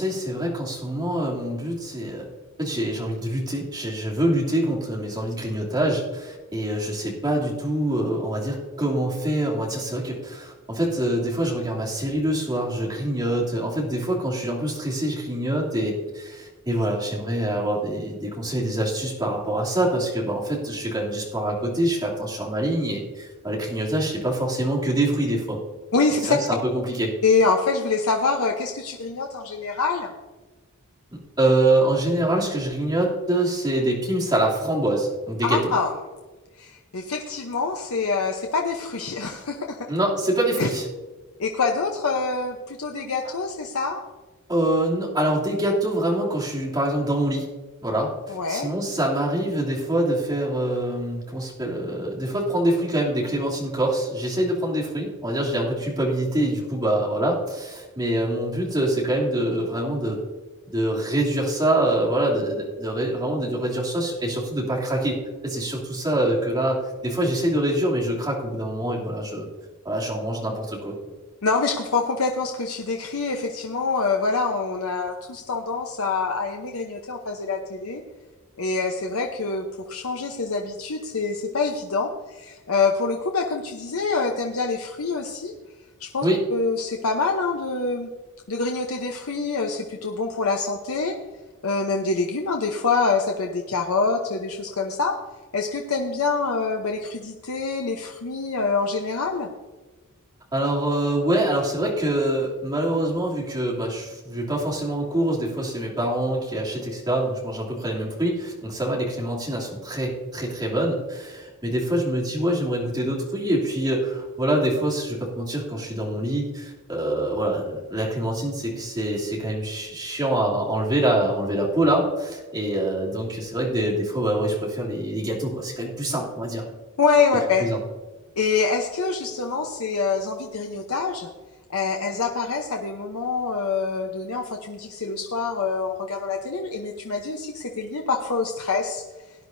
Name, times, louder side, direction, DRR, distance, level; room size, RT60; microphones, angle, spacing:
voice 1, 0.0-2.3 2.6-25.6 26.3-27.1 31.4-35.6 39.9-40.8 43.2-43.3 44.5-47.4 47.8-60.2 60.7-65.2 65.4-69.5 69.8-71.0 86.2-86.4 100.5-126.6 127.6-127.8, right 1 dB, 20° right, -4 dB, 2.9 m, -25 dB
voice 2, 25.9-26.4 27.2-30.1 35.5-35.9 36.6-39.8 40.6-40.7 41.4-44.0 48.3-48.7 71.4-78.0 78.6-85.5 86.0-86.2 86.5-88.1 88.5-91.1 91.6-95.2 95.5-99.5 127.0-127.6 128.4-131.3 131.7-139.0, left 4 dB, 75° left, 2 dB, 0.9 m, -25 dB
18.0 x 10.5 x 2.7 m, 1.3 s
head